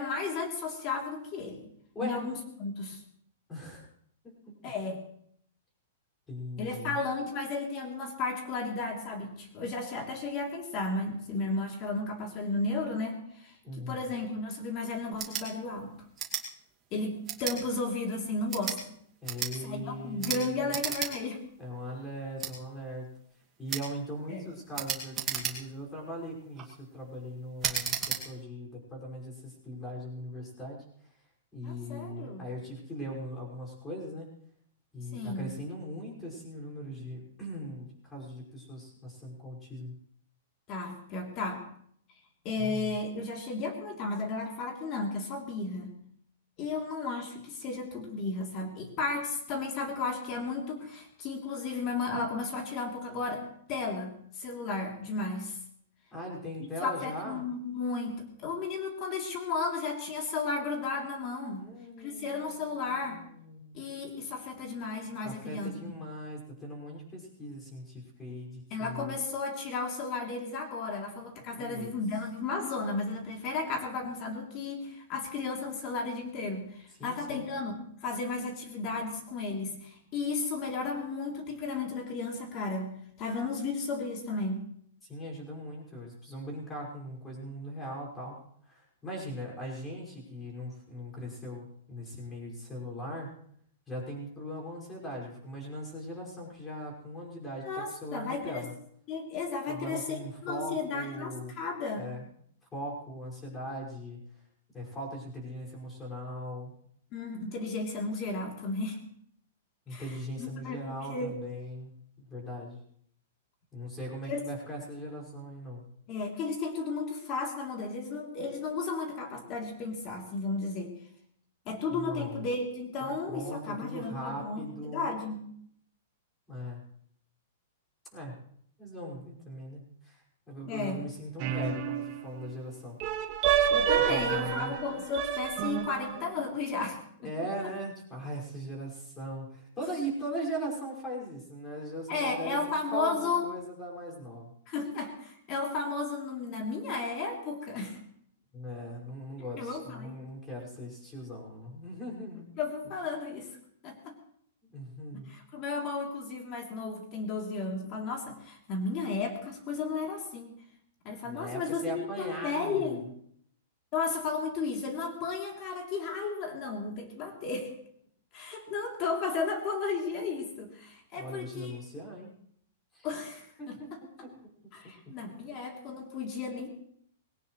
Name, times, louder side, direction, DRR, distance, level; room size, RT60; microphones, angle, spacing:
voice 1, 0.0-1.7 2.0-3.0 4.6-5.0 6.6-15.9 16.9-18.9 19.6-21.4 24.3-24.5 31.6-32.5 35.1-35.5 40.7-41.7 42.4-46.0 46.6-53.4 53.7-55.6 56.6-61.7 62.0-63.2 63.7-65.9 68.7-84.6 97.6-98.6 99.1-102.0 107.1-109.0 109.9-110.8 111.1-111.3 114.3-114.4 116.1-120.9 121.6-125.4 130.6-131.0 133.7-137.7 142.1-143.4 144.7-148.0 149.6-150.2 152.6-153.5 153.8-154.2 155.3-160.6 161.0-163.0 163.9-167.7 168.3-171.8 173.0-174.0 174.7-176.7, left 4 dB, 30° left, 2 dB, 3.3 m, -34 dB
voice 2, 3.5-3.9 4.4-4.5 6.3-7.0 13.6-14.1 19.2-20.8 21.6-23.1 23.6-30.8 31.5-34.3 34.9-39.9 42.6-43.0 56.1-57.4 61.6-63.8 65.2-69.1 71.6-71.9 77.0-77.4 85.0-88.4 88.7-93.3 93.9-98.7 99.7-101.5 102.0-102.3 102.7-104.2 104.7-106.7 109.9-112.8 113.7-115.9 121.9-122.4 123.0-125.1 126.5-126.8 128.1-128.4 128.8-133.0 134.1-134.7 137.2-144.5 148.5-152.5 154.7-155.3 161.2-163.0 171.2-172.3 172.9-173.1 173.6-174.0 174.2-174.3, equal, 15° left, -2 dB, 5.8 m, -40 dB
Mouse Click, 15.1-15.5 16.2-16.4 17.2-17.6 18.4-18.8 19.2-19.5 20.2-20.4 20.7-21.1 21.5-21.6 22.4-22.5 23.7-23.9 24.7-25.8 26.4-26.7 27.6-28.2, right 8 dB, 20° right, 2.3 m, -33 dB
sound 1, 131.4-132.5 133.0-136.4, right 9 dB, 40° right, 1.9 m, -28 dB
21.0 x 17.5 x 3.3 m, 0.66 s
hypercardioid pair, 160°, 0 cm